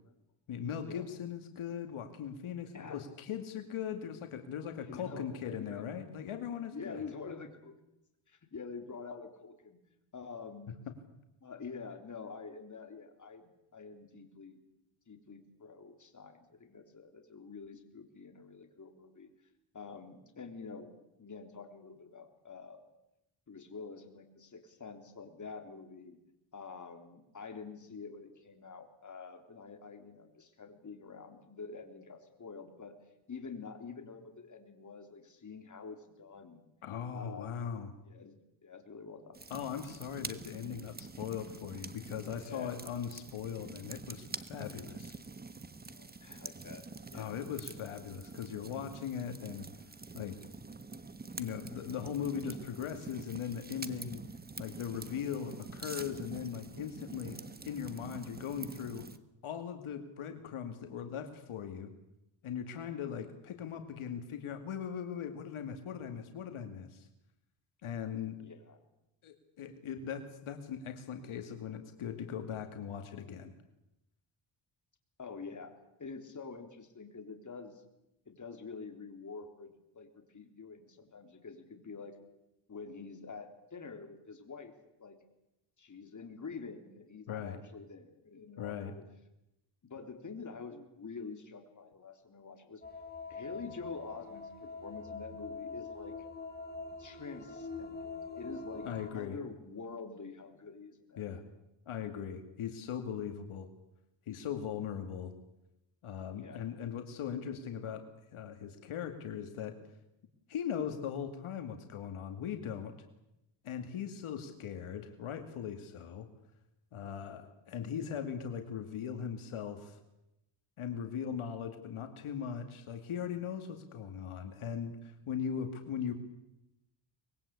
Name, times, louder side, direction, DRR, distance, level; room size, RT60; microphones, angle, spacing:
voice 1, 0.5-7.0 36.8-37.9 39.5-45.2 47.1-49.7 50.1-50.4 51.4-54.2 54.6-57.4 57.6-59.1 59.4-61.9 62.4-67.1 67.8-68.4 69.2-73.5 87.3-87.6 88.6-88.9 98.8-99.4 101.2-101.4 101.9-103.7 104.3-105.3 106.0-108.0 108.3-109.7 110.5-112.9 113.6-116.3 116.9-120.0 120.8-126.1, left 8 dB, 75° left, 6 dB, 2.4 m, -39 dB
voice 2, 4.7-5.8 6.7-7.7 8.3-9.8 10.1-10.7 11.4-14.6 15.1-19.3 19.7-20.9 21.2-22.8 23.5-26.2 26.5-33.0 33.3-36.6 37.1-37.5 38.0-38.4 38.6-39.4 42.3-42.8 45.9-46.8 47.1-47.4 62.8-63.0 68.4-68.8 75.2-75.7 76.0-77.8 78.3-82.2 82.7-84.7 85.0-85.2 85.8-89.0 89.8-92.8 93.3-96.2 97.0-98.9 99.1-101.2 106.4-106.7, left 5 dB, 35° left, 5 dB, 3.8 m, -47 dB
sound 1, 39.3-59.2, right 3 dB, 20° right, 1.3 m, -47 dB
sound 2, 92.8-99.1, left 4 dB, 20° left, 3.1 m, -44 dB
24.5 x 21.5 x 8.4 m, 0.89 s
cardioid pair, 110°, 50 cm